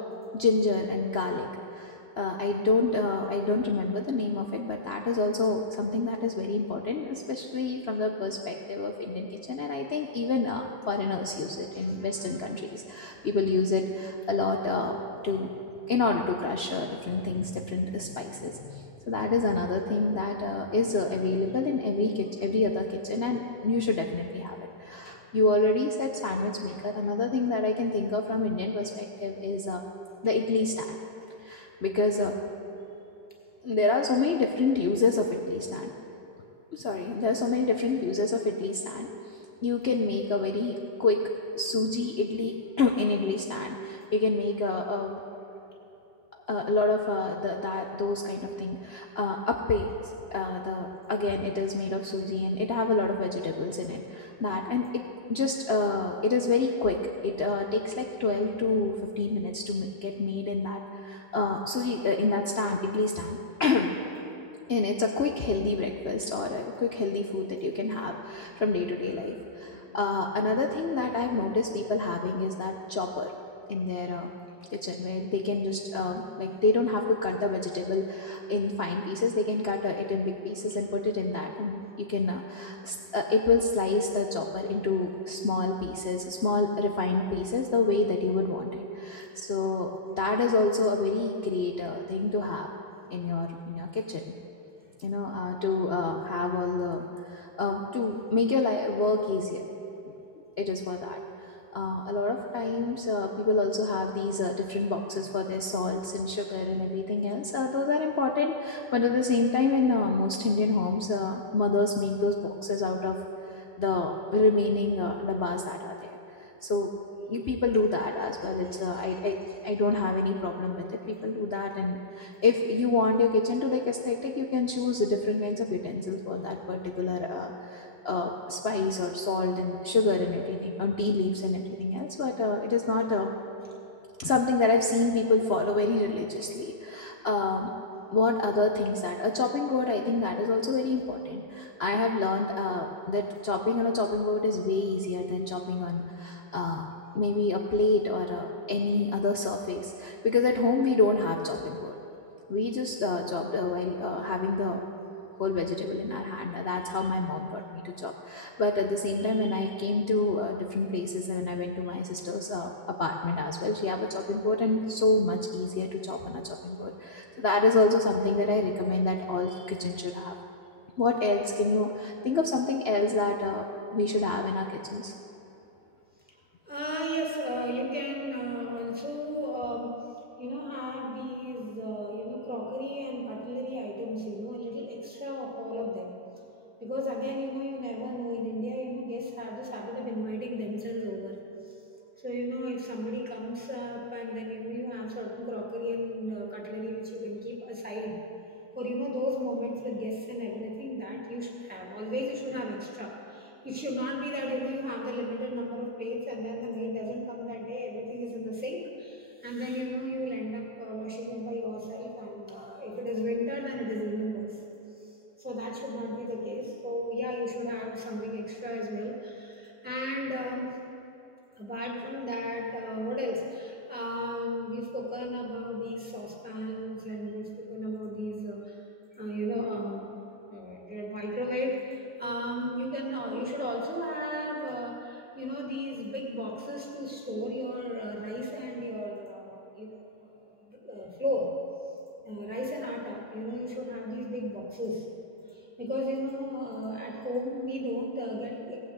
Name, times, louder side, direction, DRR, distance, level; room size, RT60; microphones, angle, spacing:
voice 1, 0.3-1.5 1.7-14.9 15.2-15.5 15.9-29.8 30.2-30.9 31.4-32.4 33.6-35.9 36.7-39.1 39.6-41.2 41.5-45.2 46.5-54.9 55.3-64.0 64.7-73.3 73.7-74.3 74.7-92.7 93.1-94.3 95.0-99.7 100.1-100.2 100.6-101.2 101.7-113.2 113.5-116.9 117.3-119.4 119.6-133.3 134.2-137.7 138.1-146.9 147.1-152.0 152.5-154.8 155.4-170.3 171.0-173.7 173.9-175.1, left 3 dB, 80° left, 3 dB, 0.5 m, -28 dB
voice 2, 118.7-119.2 145.6-145.8 176.7-180.1 180.4-186.1 186.8-191.4 192.2-198.2 198.8-214.5 215.4-220.8 221.6-228.8 229.2-230.2 230.5-241.5 242.2-245.1 245.5-248.8, equal, 5° right, -3 dB, 1.8 m, -34 dB
17.0 x 6.3 x 7.9 m, 3.0 s
omnidirectional pair, 2.0 m